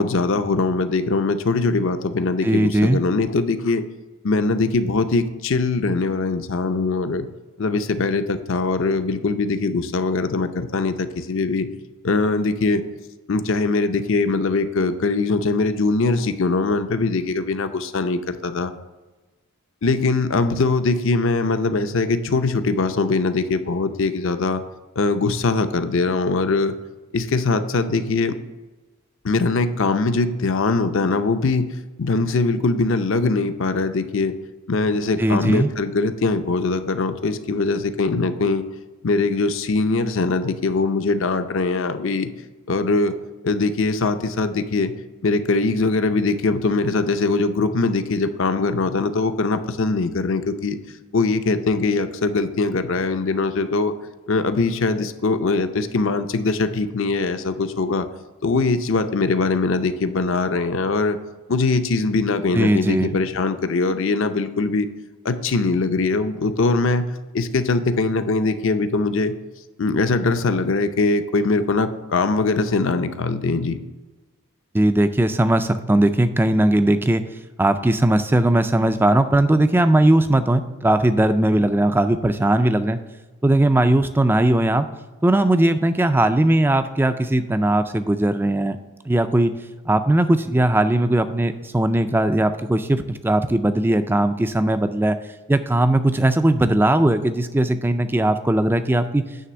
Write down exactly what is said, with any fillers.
ज़्यादा हो रहा हूँ, मैं देख रहा हूँ, मैं छोटी-छोटी बातों पे ना देखिए जी, जी। गुस्सा कर रहा हूँ। नहीं तो देखिए, मैं ना देखिए बहुत ही एक चिल रहने वाला इंसान हूँ और मतलब इससे पहले तक था और बिल्कुल भी देखिए गुस्सा वगैरह तो मैं करता नहीं था किसी पे भी। अ, देखिए चाहे मेरे देखिए मतलब एक कलीग्स हों, चाहे मेरे जूनियर्स ही क्यों ना हों, मैं उन पे भी देखिए कभी ना गुस्सा नहीं करता था। लेकिन अब तो देखिए मैं मतलब ऐसा है कि छोटी-छोटी बातों पे ना देखिए बहुत ही एक ज़्यादा अ, गुस्सा-सा कर दे रहा हूँ और इसके साथ-साथ देखिए मेरा ना एक काम में जो एक ध्यान होता है ना, वो भी ढंग से बिल्कुल भी ना लग नहीं पा रहा है। देखिए, मैं जैसे जी, काम जी। में अक्सर गलतियाँ भी बहुत ज़्यादा कर रहा हूँ, तो इसकी वजह से कहीं न कहीं मेरे एक जो सीनियर्स हैं ना, देखिए वो मुझे डाँट रहे हैं अभी और अ, देखिए साथ ही साथ देखिए मेरे कलीग्स वगैरह भी देखिए अब तो मेरे साथ ऐसे वो जो ग्रुप में देखिए जब काम करना होता है ना, तो वो करना पसंद नहीं कर रहे हैं क्योंकि वो ये कहते हैं कि ये अक्सर गलतियाँ कर रहा है इन दिनों से, तो अ, अभी शायद इसको अ, या तो इसकी मानसिक दशा ठीक नहीं है, ऐसा कुछ होगा। तो वो ये चीज़ बातें मेरे बारे में ना देखिए बना रहे हैं और मुझे ये चीज़ भी ना कहीं न जी, कहीं जी। देखिए परेशान कर रही है और ये ना बिल्कुल भी अच्छी नहीं लग रही है। वो तो और मैं इसके चलते कहीं न कहीं देखिए अभी तो मुझे उम, ऐसा डर-सा लग रहा है कि कोई मेरे को ना काम वग़ैरह से ना निकाल दें। जी। जी, देखिए समझ सकता हूँ। देखिए कहीं न कहीं देखिए आपकी समस्या को मैं समझ पा रहा हूँ, परंतु देखिए आप मायूस मत होएँ। काफ़ी दर्द में भी लग रहे हैं, काफ़ी परेशान भी लग रहे हैं। तो देखिए मायूस तो ना ही होएँ आप। तो ना मुझे ये बताएँ, क्या हाल ही में आप क्या किसी तनाव से गुज़र रहे हैं? या कोई आपने ना कुछ, या हाल ही में कोई अपने सोने का, या आपकी कोई शिफ्ट आपकी बदली है, काम की समय बदला है, या काम में कुछ ऐसा कुछ बदलाव हुआ है कि जिसकी वज़ह से कहीं न कहीं आपको लग रहा है कि आपकी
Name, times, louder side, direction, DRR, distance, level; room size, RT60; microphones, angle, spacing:
voice 1, 0.0-3.8 4.2-7.3 7.6-11.7 12.0-12.8 13.3-18.7 19.8-24.6 25.0-26.7 27.1-28.3 29.2-31.7 32.0-34.3 34.7-38.6 39.0-42.3 42.7-43.1 43.4-44.9 45.2-50.8 51.1-53.9 54.3-58.1 58.4-61.2 61.5-64.9 65.2-67.1 67.3-69.3 69.8-73.8, left 3 dB, 60° left, 9 dB, 0.6 m, -21 dB
voice 2, 2.4-3.0 35.2-35.7 62.5-63.1 74.7-77.2 77.6-83.0 83.4-84.9 85.2-88.8 89.1-89.5 89.9-95.2 95.5-99.3, right 1 dB, 10° right, 10 dB, 0.3 m, -19 dB
9.3 x 3.4 x 6.8 m, 1.2 s
head